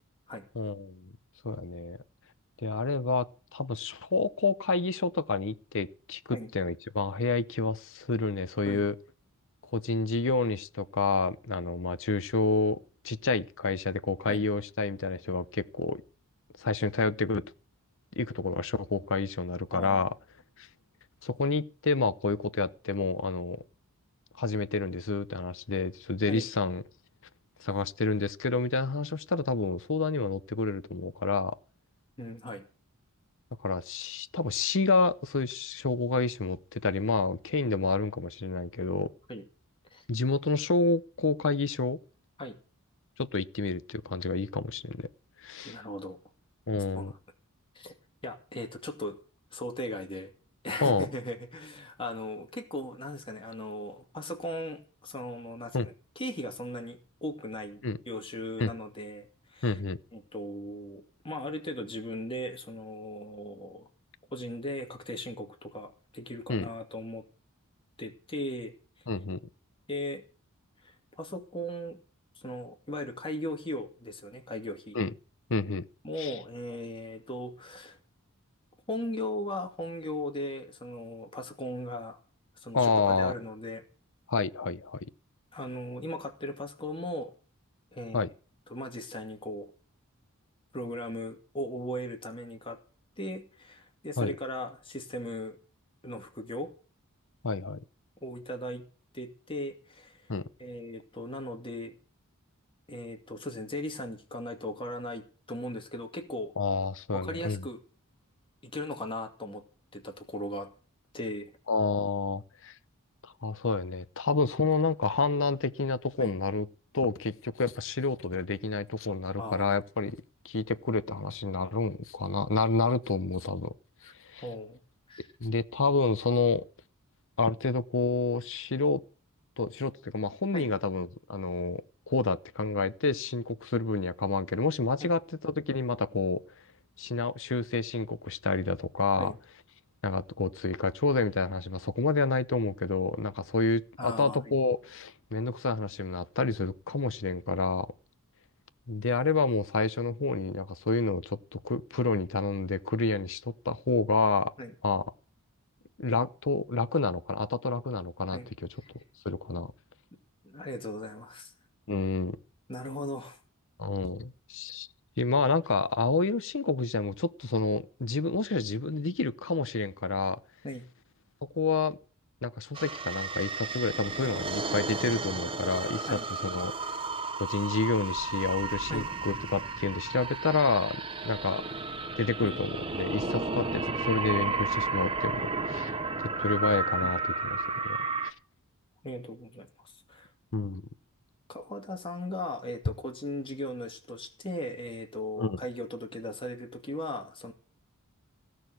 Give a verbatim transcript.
はい。うん、そうだね。であれば、多分商工会議所とかに行って聞くっはい。ていうのが一番早い気はするね。そうはい。いう個人事業主とか、あの、まあ、中小、ちっちゃい会社でこうはい。開業したいみたいな人が結構最初に頼ってくると、行くところが商工会議所になるかあら、そこに行って、まあ、こういうことやっても、あの、始めてるんですって話で、ちょっと税あ、はい。理士さん探してるんですけど、みたいな話をしたら多分相談には乗ってくれると思うから、うん、はい。だからし、多分市がそういう商工会議所持ってたり、まあ、県でもあるんかもしれないけど、はい。地元の商工会議所、はい。ちょっと行ってみるっていう感じがいいかもしれないね。なるほど。うん。そうなんだ。いや、えっと、ちょっと想定外で、うん。あの、結構、なんですかね、あの、パソコン、その、なんですうん。かね、経費がそんなに多くないうん。業種なうん。ので、うん。うん。えっと、まあ、ある程度自分で、その、個人で確定申告とかできるかうん。なと思ってて、うん。で、パソコン、その、いわゆる開業費用ですよね、開業費。うん。うん。もう、えっと、本業は本業で、その、パソコンが、その職場であるああー、ので、はい、はい、はい。あの、今買ってるパソコンも、はい。えっと、まあ、実際にこう、プログラムを覚えるために買って、で、それはい。からシステムの副業はい、はい。をいただいてて、うん。えっと、なので、えっと、そうですね、税理士さんに聞かないとわからないと思うんですけど、結構ああ、そうやね。わかりやうん。すくいけるのかなと思ってたところがあって、ああ、あ、そうやね。多分そのなんか判断的なところにはい。なると、結局やっぱ素人ではできないところになるから、やあっぱり聞いてくれた話になるんかな。なる、なると思う、多分。あ、おで、多分その、ある程度こう、素人、素人っていうか、まあ本はい。人が多分、あの、こうだって考えて申告する分には構わんけど、もし間はい。違ってた時にまたこう、しな、修正申告したりだとか、はい。なんかこう追加徴税みたいな話、まあそこまではないと思うけど、なんかそういう後々ああ、はい。こう、めんどくさい話にもなったりするかもしれんから、であればもう最初の方になんかそういうのをちょっとくプロに頼んでクリアにしとった方が、はい。まあ、楽と、楽なのかな、後々楽なのかなってはい。気はちょっとするかな。ありがとうございます。うん。なるほど。うん。しまあなんか、青色申告自体もちょっとその、自分、もしかしたら自分でできるかもしれんから、はい。そこは、なんか書籍かなんか一冊ぐらい、多分そういうのがいっぱい出てると思うから、一はい。冊その、個人事業主青色はい。申告とかっていうんで調べたら、なんか出てくると思うんで、一冊買ってそれで勉強してしまうっていうのは、手っ取り早いかなという気もするね。ありがとうございます。うん。川田さんが、えっと、個人事業主として、えっと、うん。開業届出されるときは、その、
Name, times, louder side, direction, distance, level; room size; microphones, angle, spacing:
voice 1, 0.5-1.1 1.4-2.0 2.6-3.3 3.5-8.9 9.7-12.8 13.0-16.0 16.6-17.4 18.2-20.1 21.2-23.6 24.4-26.8 27.6-31.5 33.6-39.1 40.1-42.0 43.2-45.1 45.4-45.8 46.7-47.1 50.8-51.1 55.7-55.9 57.8-58.0 58.6-58.7 59.6-60.0 66.5-66.7 69.1-69.4 74.9-75.1 75.5-75.8 76.2-76.3 82.7-83.3 84.3-85.1 88.1-88.3 94.2-94.3 97.4-97.8 100.3-100.4 106.6-107.6 111.7-112.7 113.4-116.7 116.9-120.2 120.4-123.7 124.3-124.4 125.4-126.6 127.4-129.0 129.6-136.4 137.0-139.3 140.0-147.9 148.9-154.5 154.8-155.0 156.0-158.4 159.2-159.7 161.9-162.4 163.8-164.9 165.2-170.4 171.5-172.0 172.4-176.9 177.4-181.6 182.2-185.9 186.2-187.6 187.8-188.0 188.2-188.3 190.5-190.8 195.4-195.6, left 4 dB, 60° left, 0.9 m, -29 dB
voice 2, 19.7-20.1 26.3-26.5 32.2-32.6 39.3-39.4 39.9-40.0 42.4-42.6 45.6-46.2 47.0-47.1 47.7-47.9 48.2-49.2 49.5-50.3 50.6-59.8 60.1-63.9 64.3-67.2 68.0-68.7 69.9-70.2 70.8-72.0 72.4-75.0 76.0-78.0 78.9-82.2 82.6-83.8 85.5-87.3 87.9-88.3 88.7-89.7 90.7-92.8 93.2-95.6 96.0-96.7 98.2-98.8 99.1-100.3 100.6-101.9 102.9-106.5 107.1-107.8 108.6-109.6 109.9-110.7 111.1-111.5 116.2-116.3 119.4-119.8 124.0-124.1 124.4-124.8 125.1-125.3 130.5-130.7 135.0-135.1 139.2-139.3 144.0-144.4 154.6-154.7 158.3-158.5 158.8-158.9 160.4-161.5 162.7-163.4 170.6-170.9 176.1-176.3 178.9-179.1 182.4-182.6 183.2-183.5 187.0-187.1 189.0-190.3 191.5-197.5, left 1 dB, 25° left, 2.4 m, -38 dB
sound 1, 172.7-188.3, right 4 dB, 25° right, 0.8 m, -33 dB
16.5 x 6.6 x 9.2 m
head